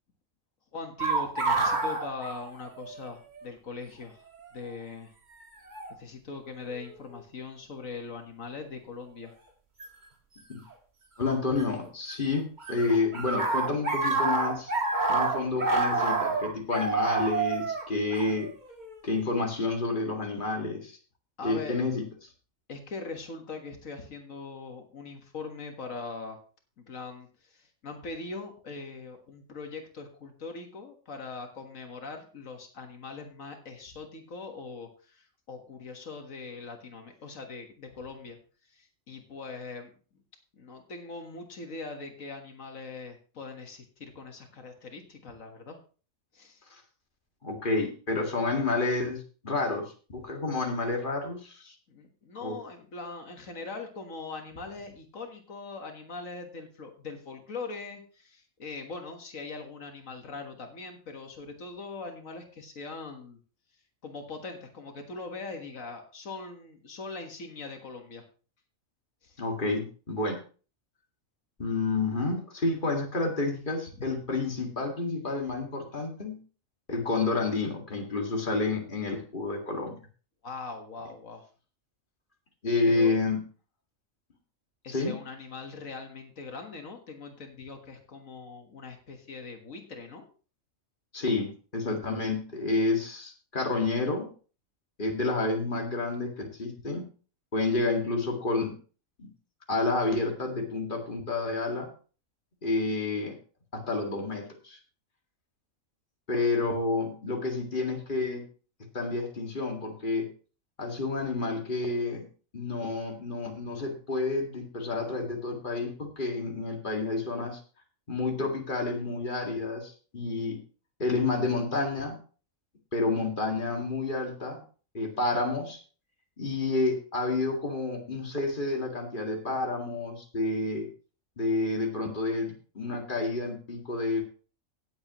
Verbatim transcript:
Juan, tío, te necesito para una cosa del colegio. De... Necesito que me dé información sobre los animales de Colombia. Hola Antonio, sí, eh, bueno, cuéntame un poquito más, más a fondo qué necesitas, qué tipo de animales, qué, qué información sobre los animales, A qué, qué ver, necesitas. es que resulta que estoy haciendo un informe para, en plan, me han pedido eh, un proyecto escultórico para conmemorar los animales más exóticos o, o curiosos de Latinoamérica, o sea, de, de Colombia. Y pues no tengo mucha idea de qué animales pueden existir con esas características, la verdad. Ok, pero son animales raros, busca como animales raros, No, o, en plan, en general, como animales icónicos, animales del, flo- del folclore, eh, bueno, si hay algún animal raro también, pero sobre todo animales que sean como potentes, como que tú lo veas y digas, son, son la insignia de Colombia. ok, bueno. Ujú, sí, con esas características, el principal, principal, el más importante, el cóndor andino, que incluso sale en, en el escudo de Colombia. Wow, wow, wow. Pero Eh, ese es un sí, animal realmente grande, ¿no? Tengo entendido que es como una especie de buitre, ¿no? sí, exactamente. Es carroñero, es de las aves más grandes que existen. Pueden llegar incluso con alas abiertas de punta a punta de ala eh, hasta los dos metros. Pero lo que sí tiene es que está en vía de extinción porque ha sido un animal que no, no, no se puede dispersar a través de todo el país porque en el país hay zonas muy tropicales, muy áridas y él es más de montaña, pero montaña muy alta, eh, páramos, y eh, ha habido como un cese de la cantidad de páramos, de, de, de pronto de una caída en pico de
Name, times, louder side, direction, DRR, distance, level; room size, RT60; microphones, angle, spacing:
voice 1, 0.7-4.3 4.5-5.1 6.0-9.3 21.4-21.7 22.7-26.4 26.8-38.4 38.7-39.9 40.6-45.8 46.3-46.6 51.9-63.4 64.0-68.3 69.2-69.4 80.4-81.5 82.9-83.1 84.8-90.3, left 4 dB, 85° left, 4 dB, 2.0 m, -41 dB
sound 1, 1.0-3.1 3.4-3.5 4.4-4.7 5.7-5.9 6.7-7.2 9.8-9.9 11.2-12.1 12.4-19.0, right 3 dB, 35° right, 1.6 m, -28 dB
voice 2, 11.2-14.7 15.1-18.5 19.0-21.0 21.4-22.0 47.4-51.7 52.4-52.6 69.4-70.4 71.6-76.4 76.9-80.0 82.6-83.4 84.9-85.2 91.1-94.3 95.0-97.1 97.5-98.8 99.2-99.3 99.7-101.9 102.6-103.4 103.7-104.8 106.3-108.4 108.9-110.3 110.8-112.3 112.5-117.6 118.1-120.6 121.0-122.1 122.9-124.6 124.9-125.8 126.4-130.9 131.4-134.2, left 3 dB, 40° left, 1 dB, 2.4 m, -29 dB
17.5 x 8.1 x 3.0 m, 0.37 s
omnidirectional pair, 1.4 m